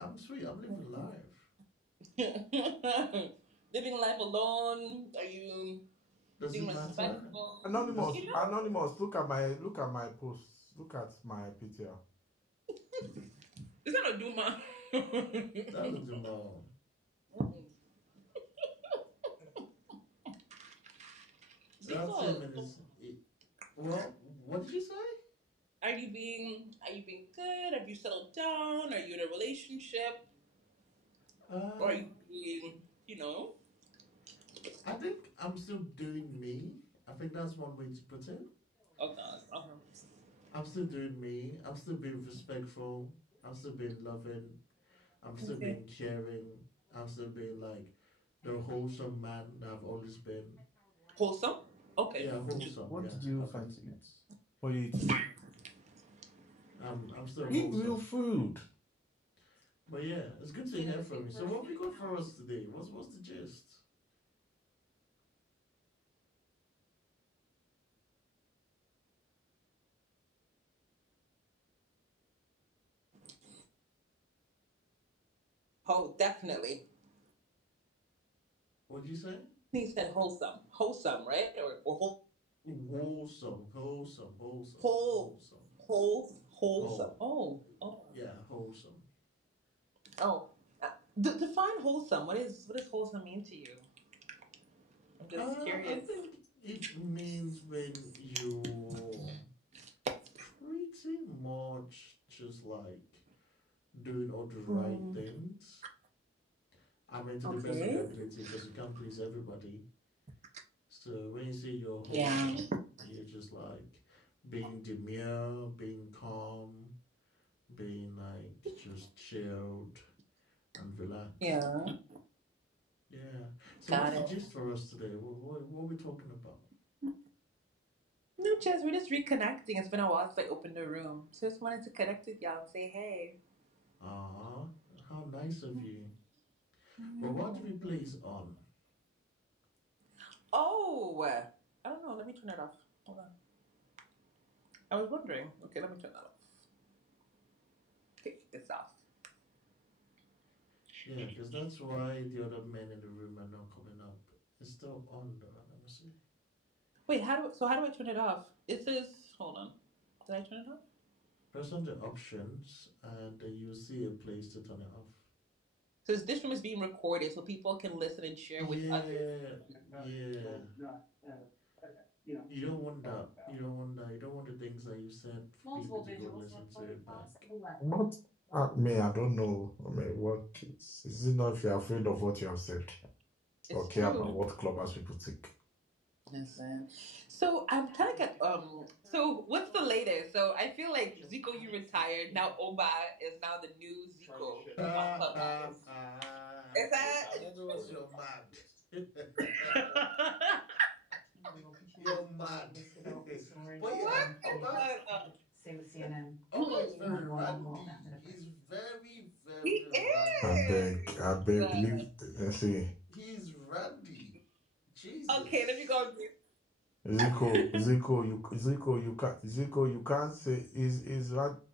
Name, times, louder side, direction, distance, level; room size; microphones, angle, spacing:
voice 1, 0.0-1.5 6.4-7.3 7.9-8.1 15.7-16.7 21.8-23.1 23.8-25.2 31.5-32.1 34.8-36.8 37.2-38.4 40.5-43.2 43.4-44.6 44.9-46.6 46.9-47.8 48.4-50.6 52.2-53.6 56.8-57.9 59.4-59.6 59.9-63.8 78.9-79.5 82.6-84.8 85.1-85.3 86.8-87.1 87.7-87.8 88.1-89.0 95.3-99.5 100.6-103.0 103.9-105.8 107.1-109.8 110.9-112.7 113.0-113.8 114.1-116.9 117.7-120.1 120.8-121.5 123.1-126.5 134.0-136.1 136.8-138.6 151.1-154.1 154.6-156.2 161.5-165.0 168.6-170.7 172.5-175.4 175.7-177.2 194.8-196.8 197.3-198.6 198.9-200.0 202.0-204.9 206.0-206.1 206.5-210.3 213.1-214.3 215.0-215.5, left 1 dB, 65° left, 1.1 m, -43 dB
voice 2, 0.7-1.1 2.2-3.3 3.7-5.8 6.5-8.5 12.7-13.3 13.6-15.7 17.3-17.7 18.3-19.3 20.2-20.7 21.0-21.2 21.8-22.4 23.9-24.0 25.8-30.2 31.8-32.0 32.3-32.8 33.1-33.5 34.3-34.8 39.0-40.3 45.4-45.7 51.2-52.3 52.5-52.7 54.9-56.4 56.7-56.8 73.2-73.6 75.9-76.8 79.7-82.1 84.8-85.3 85.9-86.9 87.2-88.2 90.2-90.5 90.8-93.8 94.3-94.4 95.2-96.0 98.9-99.4 99.7-100.4 104.7-105.2 107.4-108.1 108.4-108.6 112.1-112.7 113.0-113.1 118.6-118.8 121.4-121.9 123.8-124.3 127.0-127.1 128.4-133.3 135.7-135.9 137.0-137.6 140.2-141.5 141.8-142.7 143.1-143.3 144.9-146.1 148.7-148.9 150.9-151.1 157.1-158.4 158.7-159.7 160.3-160.8 166.1-169.2 184.0-184.4 186.3-194.6 194.9-195.5 196.2-196.3 196.7-197.5 199.4-200.9 202.1-202.2 203.9-205.3 206.6-207.2 209.6-211.3 211.6-211.8 215.3-216.3 217.2-217.7, right 4 dB, 40° right, 0.5 m, -36 dB
voice 3, 7.6-12.0 52.5-52.6 52.9-54.2 54.6-54.9 57.5-58.7 60.7-60.8 61.4-61.5 169.9-170.1 170.4-171.5 171.8-171.9 172.3-172.5 173.0-173.5 175.6-178.1 178.5-183.0 183.7-185.3 189.1-189.2 189.7-189.9 191.0-191.1 194.3-195.1 195.6-195.7 197.2-197.4 197.7-198.0 201.5-203.2 203.6-203.8 204.1-204.6 205.7-206.3 207.1-208.2 210.4-212.8 217.0-221.6, left 1 dB, 10° left, 0.4 m, -36 dB
3.9 x 2.5 x 2.3 m
head